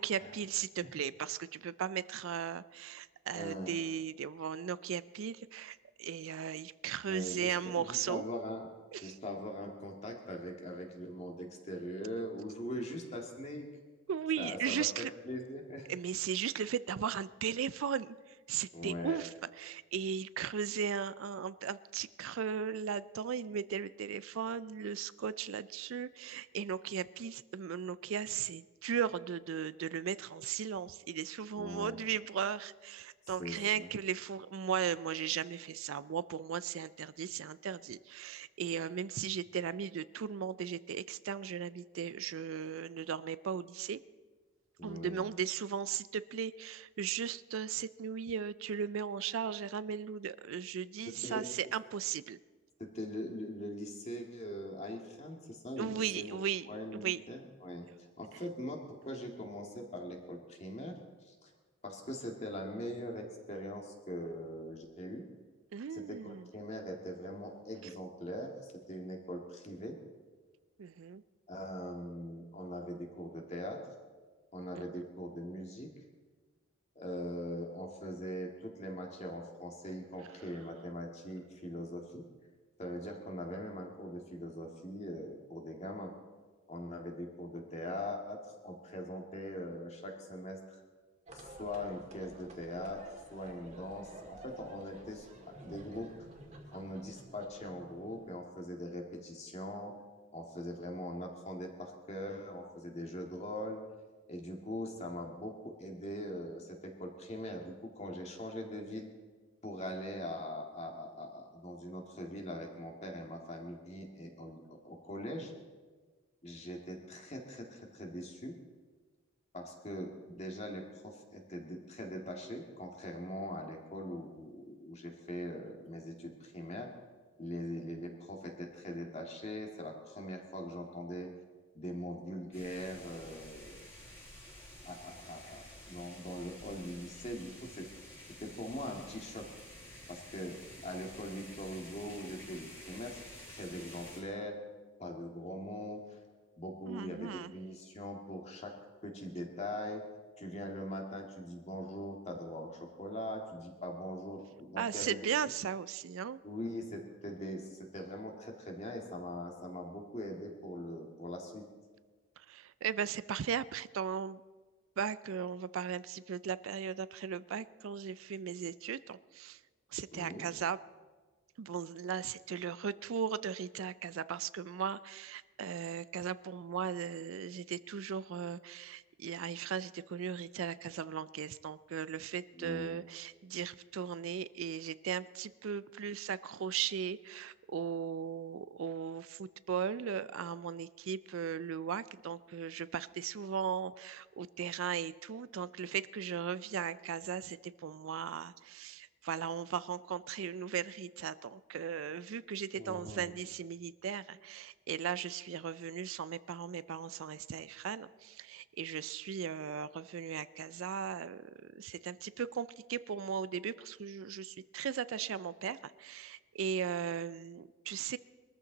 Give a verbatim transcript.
Nokia pile, s'il te plaît, parce que tu peux pas mettre euh, euh, Ah, des, des bon, Nokia pile et euh, il ouais, creusait un juste, juste morceau. avoir un, juste avoir un contact avec, avec le monde extérieur ou jouer juste à Snake. Oui, Ça, ça va juste le... faire plaisir. Mais c'est juste le fait d'avoir un téléphone. C'était ouf. Ouais, Et il creusait un, un- un petit creux là-dedans, il mettait le téléphone, le scotch là-dessus. Et Nokia, pile- euh, Nokia, c'est dur de, de, de le mettre en silence. Il est souvent en mode ouais, vibreur. Donc c'est rien ça. que les four... Moi, moi, j'ai jamais fait ça. Moi, pour moi, c'est interdit, c'est interdit. Et euh, même si j'étais l'amie de tout le monde et j'étais externe, je n'habitais, je ne dormais pas au lycée. On me Ouais. demandait souvent, s'il te plaît, juste euh, cette nuit, euh, tu le mets en charge et ramène-le. de- Je dis, ça, c'est C'était, impossible. c'était le, le- le lycée euh, Aït Khan, c'est ça, le lycée Oui, oui, Moustoua oui. militaire? Oui. En fait, moi, pourquoi j'ai commencé par l'école primaire? Parce que c'était la meilleure expérience que j'ai eue. Cette école Hmm, primaire était vraiment exemplaire. C'était une école privée. mhm, Euh, on avait des cours de théâtre, on avait des cours de musique, euh, on faisait toutes les matières en français, y compris les mathématiques, philosophie. Ça veut dire qu'on avait même un cours de philosophie euh, pour des gamins. On avait des cours de théâtre, on présentait euh, chaque semestre soit une pièce de théâtre, soit une danse. En fait, on était des groupes, on nous dispatchait en groupe et on faisait des répétitions. On faisait vraiment, on apprenait par cœur, on faisait des jeux de rôle. Et du coup, ça m'a beaucoup aidé, euh, cette école primaire. Du coup, quand j'ai changé de ville pour aller à, à- à- à- dans une autre ville avec mon père et ma famille et au, au collège, j'étais très, très, très, très déçu parce que déjà les profs étaient dé- très détachés, contrairement à l'école où, où- où j'ai fait euh, mes études primaires. Les, les, les profs étaient très détachés. C'est la première fois que j'entendais des mots vulgaires euh, à- à- à- à- dans, dans le hall du lycée. Du coup, c'est- c'était pour moi un petit choc parce que à l'école Victor Hugo où j'étais au primaire, c'était très exemplaire, pas de gros mots. Beaucoup, il y avait des mhm. punitions pour chaque petit détail. Tu viens le matin, tu dis bonjour, tu as droit au chocolat. Tu dis pas bonjour. Ah, Donc, il y c'est avait des bien trucs. ça aussi, hein. Oui, c'était des, c'était vraiment très, très bien et ça m'a, ça m'a beaucoup aidé pour le, pour la suite. Eh ben, c'est parfait. Après ton bac, euh, on va parler un petit peu de la période après le bac, quand j'ai fait mes études. C'était à Oui. Casa. Bon, là, c'était le retour de Rita à Casa parce que moi, euh, Casa pour moi, euh, j'étais toujours euh, et à Ifrane, j'étais connue Rita la Casablancaise. Donc, euh, le fait de- Oui. d'y retourner et j'étais un petit peu plus accrochée au, au football, à mon équipe, euh, le W A C. Donc, euh, je partais souvent au terrain et tout. Donc, le fait que je reviens à Casa, c'était pour moi, voilà, on va rencontrer une nouvelle Rita. Donc, euh, vu que j'étais dans un Mhm. lycée militaire, et là, je suis revenue sans mes parents, mes parents sont restés à Ifrane. Et je suis euh, revenue à Casa. Euh, c'est un petit peu compliqué pour moi au début parce que je, je suis très attachée à mon père. Et euh, tu sais,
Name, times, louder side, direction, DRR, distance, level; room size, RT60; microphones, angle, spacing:
voice 1, 0.0-8.2 8.9-9.1 14.1-15.1 15.9-44.0 44.8-52.4 55.8-56.7 56.9-57.2 65.7-66.5 70.8-71.2 74.7-74.8 146.9-147.5 154.8-156.4 162.4-164.4 165.0-169.6 169.9-170.8 171.6-218.2, right 8 dB, 75° right, 18 dB, 0.4 m, -37 dB
voice 2, 3.3-3.8 7.1-8.7 9.0-13.7 14.4-14.9 15.2-15.9 18.7-19.2 31.6-31.9 33.4-33.9 44.8-45.2 51.1-51.5 52.8-56.4 56.7-61.5 61.8-65.2 65.9-70.0 71.5-73.8 74.5-75.9 77.0-82.2 82.8-86.1 86.7-90.8 91.3-93.0 93.3-95.3 95.6-96.1 96.7-100.0 100.3-103.8 104.3-109.1 109.6-115.5 116.4-118.6 119.5-126.9 127.4-131.3 131.7-133.8 134.8-137.9 138.4-139.5 140.1-143.2 143.5-144.6 145.0-146.2 146.6-148.7 149.0-150.0 150.4-155.3 156.4-161.7 170.1-170.5 182.5-182.9 202.8-203.3, equal, 30° left, 2 dB, 2.1 m, -42 dB
sound 1, 91.3-98.4, right 1 dB, 30° right, 2.2 m, -52 dB
sound 2, 132.5-144.2, left 1 dB, 15° left, 4.6 m, -51 dB
22.0 x 14.0 x 4.0 m, 1.4 s
head